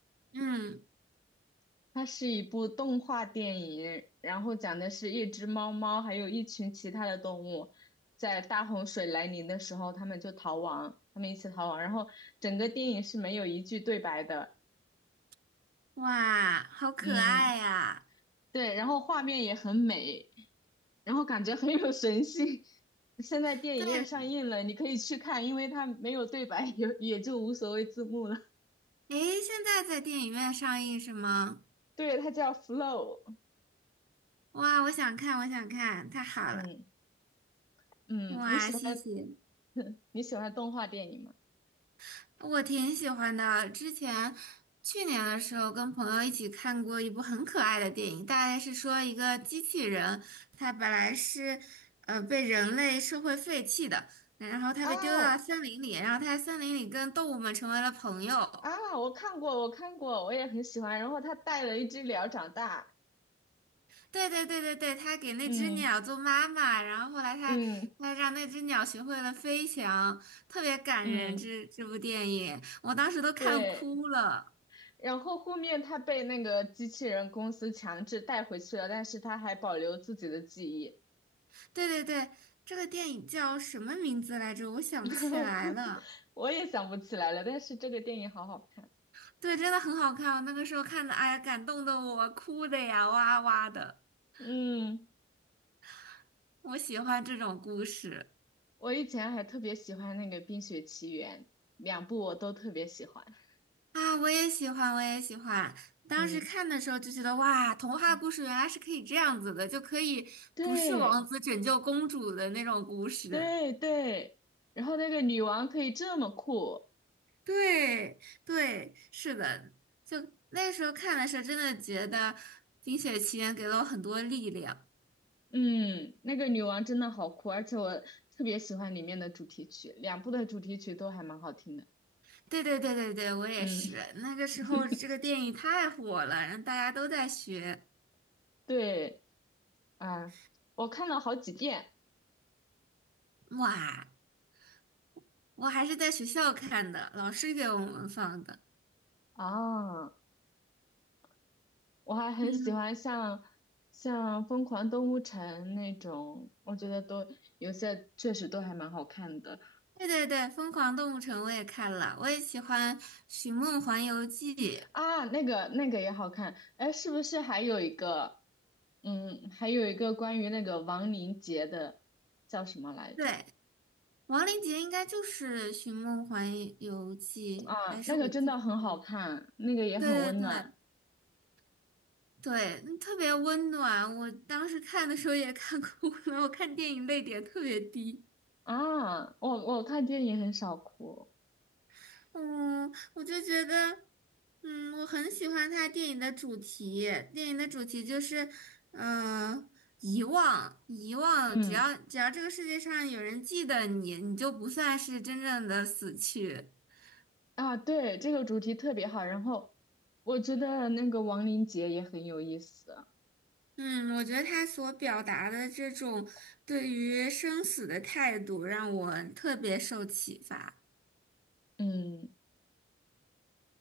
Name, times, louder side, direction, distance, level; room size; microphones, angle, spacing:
voice 1, 0.3-0.8 16.0-18.0 23.8-24.2 29.1-31.6 34.5-36.7 38.3-39.4 42.0-44.6 44.8-58.6 64.1-67.7 68.0-74.4 81.5-82.4 82.7-86.0 89.1-93.9 94.4-94.5 95.8-96.2 96.6-98.2 103.9-113.5 117.5-119.7 120.1-122.6 122.9-124.8 132.5-137.8 143.5-144.1 145.6-148.6 152.4-152.8 160.0-164.8 173.2-173.4 174.3-179.0 180.0-180.6 182.4-188.2 191.9-194.0 194.6-199.7 200.0-206.7 207.0-207.2 213.8-220.7, right 5 dB, 55° right, 0.5 m, -33 dB
voice 2, 1.9-7.9 8.2-14.5 17.0-17.4 18.5-20.4 21.1-22.6 23.2-28.4 32.0-33.4 36.5-36.8 38.1-39.0 39.8-41.3 54.8-55.3 58.6-62.9 65.4-65.8 67.5-67.9 71.0-71.4 73.4-73.8 74.8-80.9 85.0-88.8 94.4-95.1 98.8-101.4 101.8-103.4 106.2-106.5 110.6-111.1 113.3-114.3 114.8-116.8 125.5-131.8 133.6-134.0 134.7-135.0 138.7-139.1 140.0-140.3 140.8-141.9 149.4-150.1 152.1-153.4 153.9-159.8 164.9-168.3 169.0-171.9 172.5-173.2 177.6-180.6 188.7-191.2 201.5-201.8 207.6-209.7 210.3-213.0 221.8-222.3, left 1 dB, 20° left, 0.8 m, -35 dB
13.0 x 8.4 x 2.7 m
head